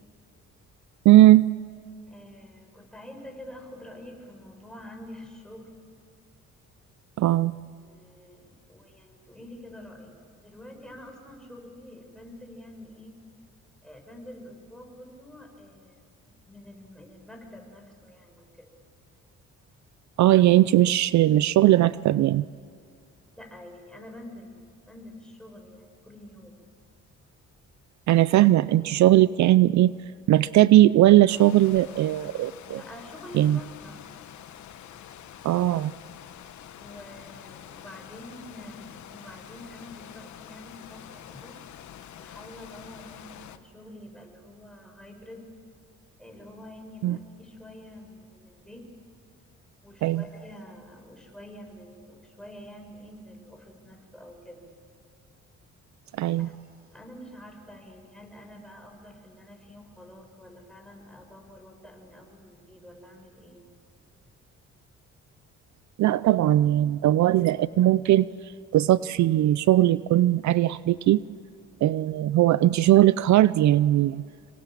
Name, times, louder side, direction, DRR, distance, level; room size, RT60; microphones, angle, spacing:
voice 1, 1.0-1.4 7.2-7.5 20.2-22.4 28.1-29.9 30.3-32.8 33.3-33.6 35.4-35.9 47.0-47.2 50.0-50.2 56.2-56.5 66.0-68.3 68.7-71.2 71.8-74.2, right 14 dB, 70° right, 18 dB, 0.5 m, -19 dB
voice 2, 2.1-5.7 7.8-13.2 13.8-16.0 16.5-18.7 23.3-26.6 32.7-34.0 36.8-41.6 42.2-45.4 46.2-48.9 49.8-54.6 56.2-56.6 56.9-63.7 66.4-66.5 71.9-72.1, left 1 dB, ahead, 2 dB, 5.9 m, -47 dB
sound 1, 31.3-43.6, left 10 dB, 70° left, 1.2 m, -46 dB
26.5 x 23.5 x 7.5 m, 2.3 s
cardioid pair, 90°, 30 cm